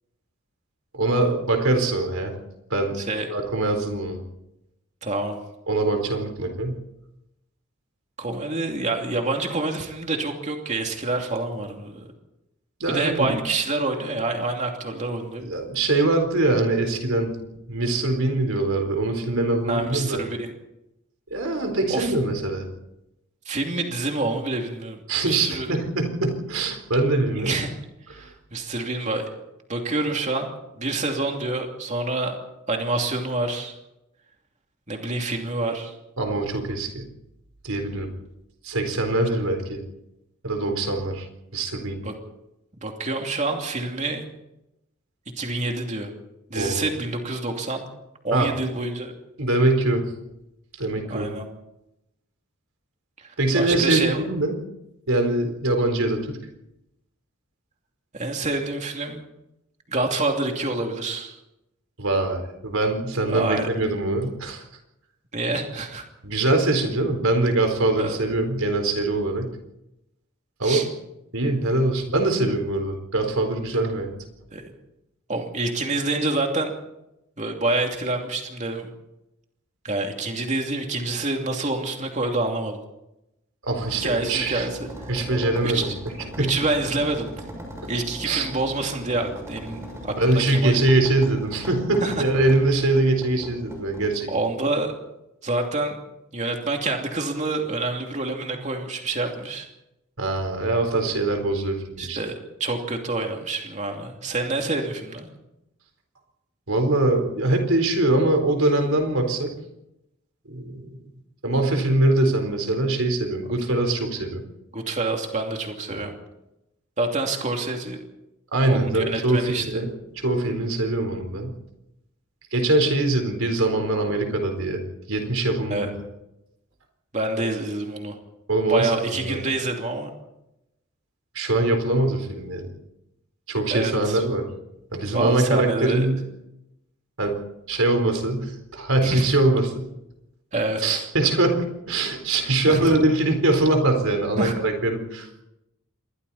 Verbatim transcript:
Ona bakarız sonra ya. Ben Şey aklıma yazdım onu. tamam. Ona bakacağım mutlaka. Komedi ya, yabancı komedi filmi de çok yok ki, eskiler falan var. Ya Bir de hep aynı aynen. kişiler oynuyor ya, aynı aktörler oynuyor. Ya şey vardı ya hani eskiden mister Bean mi diyorlardı. Onun filmlerin adını Ha, bilmiyorum da. mister Bean. Ya pek O f- sevmiyorum mesela. film mi dizi mi onu bile bilmiyorum. Bir sürü Ben de bilmiyorum. mister Bean var. Bakıyorum şu an, bir sezon diyor. Sonra animasyonu var. Ne bileyim, filmi var. Ama o çok eski diyebilirim. seksenlerdir belki. Ya da doksanlar. mister Bean. Bak bakıyorum şu an, filmi iki bin yedi diyor. Dizisi O. bin dokuz yüz doksan. on yedi Ha, yıl boyunca. demek ki yok. Demek ki yok. Aynen. Peki senin en Başka sevdiğin şey, film ne? Yani yabancı ya da Türk. en sevdiğim film Godfather iki olabilir. Vay. Ben senden Vay. beklemiyordum bunu. Niye? Güzel seçim canım. Ben de Godfather'ı Evet. seviyorum genel seri olarak. Ama iyi, helal olsun. Ben de seviyorum bu arada. Godfather güzel gayet. E, O ilkini izleyince zaten böyle bayağı etkilenmiştim dedim. Yani ikinci de izleyeyim. İkincisi nasıl onun üstüne koydu anlamadım. Ama işte Hikayesi üç, hikayesi. üç Üç, beceremedim. üçü ben izlemedim. İlk iki film bozmasın diye benim Ben aklımda üçü geçe geçe izledim. Ya elimde şeyle geçe geçe izledim ben gerçekten. onda zaten yönetmen kendi kızını önemli bir role mi ne koymuş, bir şey yapmış. Ha, ya o tarz şeyler bozuyor filmi işte. İşte çok kötü oynamış bilmem ne. Senin en sevdiğin filmler? Valla ya hep değişiyor ama o dönemden baksak ya mafya filmleri desem mesela şeyi seviyorum. Goodfellas'ı çok seviyorum. Goodfellas ben de çok seviyorum. Zaten Scorsese Aynen onun de çoğu yönetmeni işte. filmi, çoğu filmini seviyorum onun ben. Geçen şeyi izledim Bir Zamanlar Amerika'da diye. yetmiş yapımı. Evet, ben de izledim onu. Oğlum o nasıl Bayağı iki film ya? günde izledim ama. Şu an yapılamaz o film yani. Çok şey sahneler Evet, var. Ya bizim bazı ana sahneleri, karakterin hani şey olması, taciz olması. evet. Hiç o- şu an öyle bir film yapılamaz yani ana karakterin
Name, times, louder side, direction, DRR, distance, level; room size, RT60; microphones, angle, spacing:
voice 1, 0.9-2.3 2.7-3.0 3.3-4.2 5.7-6.8 12.8-13.4 15.4-17.4 17.7-20.2 21.3-22.7 25.1-27.6 28.2-28.3 36.2-37.1 37.6-38.1 38.6-39.8 40.4-41.3 41.5-42.0 46.5-46.9 48.3-48.5 49.4-50.1 50.8-51.3 53.4-54.5 55.1-56.4 62.0-64.6 66.2-69.5 70.6-70.9 71.3-74.1 83.7-84.7 85.1-85.9 86.4-86.5 88.2-88.5 90.2-94.3 100.2-102.2 106.7-109.5 110.5-111.0 111.4-114.4 115.9-116.1 118.5-119.9 120.2-121.5 122.5-124.8 125.1-125.9 128.5-129.4 131.3-132.7 133.5-134.4 134.9-136.2 137.2-137.4 137.7-139.8 140.8-145.4, right 2 dB, 85° right, 4 dB, 4.2 m, -23 dB
voice 2, 3.0-3.3 5.0-5.3 8.2-12.0 12.9-15.4 19.7-20.5 21.9-22.1 23.5-25.0 25.2-25.8 27.3-27.7 28.1-29.2 29.7-32.3 32.7-33.7 34.9-35.9 42.0-42.1 42.8-44.2 45.4-46.1 46.5-47.9 48.2-49.1 51.1-51.5 53.2-54.2 58.1-59.2 59.9-61.3 63.3-63.7 65.3-66.0 68.0-68.2 70.6-70.8 74.5-74.6 75.3-76.7 77.4-78.9 79.8-82.8 84.0-84.9 85.6-85.9 86.4-87.3 87.9-90.9 92.0-92.2 94.3-94.9 95.4-96.0 96.3-99.7 102.0-102.3 102.6-105.3 114.7-116.1 117.0-118.0 118.7-119.6 125.7-125.9 127.1-128.2 128.7-130.1 133.7-134.2 135.1-136.1 139.0-139.3 140.5-141.0 142.7-142.9 144.4-144.5, right 2 dB, 35° right, 2 dB, 2.8 m, -27 dB
sound 1, 83.8-94.1, equal, 15° right, 6.5 m, -39 dB
27.0 x 22.5 x 4.3 m, 0.89 s
head